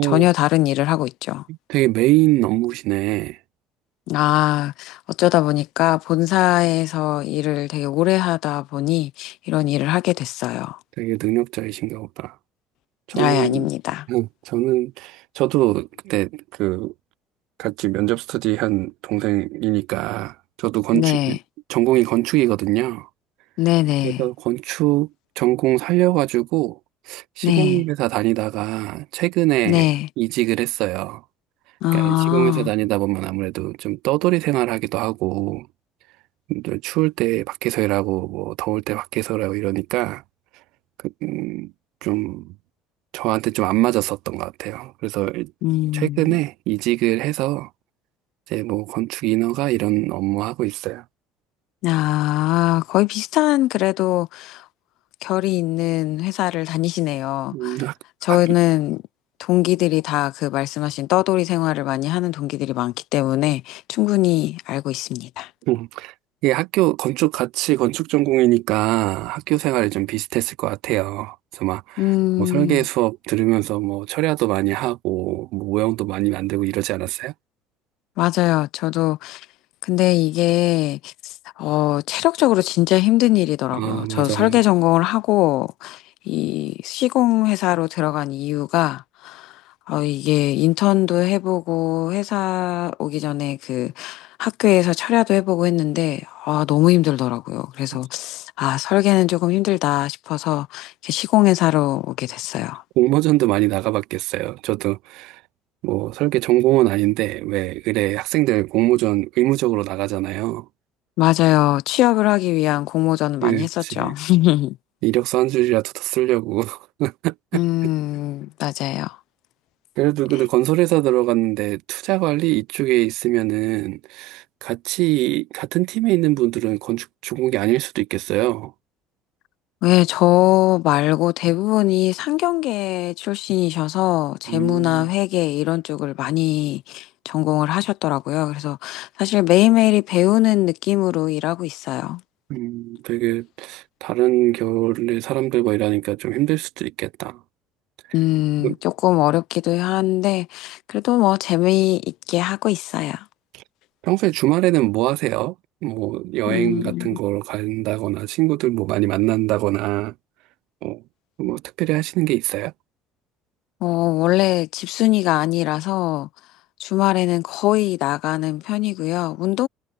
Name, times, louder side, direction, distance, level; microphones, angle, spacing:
voice 1, 0.0-1.4 4.1-10.8 13.1-14.0 20.9-21.4 23.6-24.3 27.4-27.8 29.7-30.1 31.8-32.7 45.6-46.4 51.8-54.6 55.2-57.8 58.2-59.0 59.4-65.5 72.0-72.8 78.2-79.4 79.8-81.1 81.6-89.5 89.9-102.8 111.2-114.8 117.5-119.2 129.8-142.2 148.1-153.2 156.5-157.1 163.8-166.3 166.8-169.7, left 17 dB, 65° left, 0.4 m, -20 dB
voice 2, 1.5-3.4 11.0-12.3 13.1-13.6 14.1-16.9 17.6-21.4 21.7-23.1 24.0-25.1 25.4-26.8 27.1-29.9 30.2-31.2 31.9-35.7 36.5-40.2 41.0-41.7 42.0-42.5 43.1-45.5 45.9-47.7 48.5-51.0 57.5-57.9 58.3-58.4 65.7-66.1 66.4-72.1 72.4-77.3 83.7-84.6 103.0-105.4 105.8-110.7 113.4-114.1 115.0-117.6 120.0-128.7 134.5-135.1 142.5-147.4 148.6-148.7 154.0-155.5 155.8-160.1 160.8-161.0 161.4-162.7, right 19 dB, 70° right, 0.4 m, -22 dB
cardioid pair, 180°, 0 cm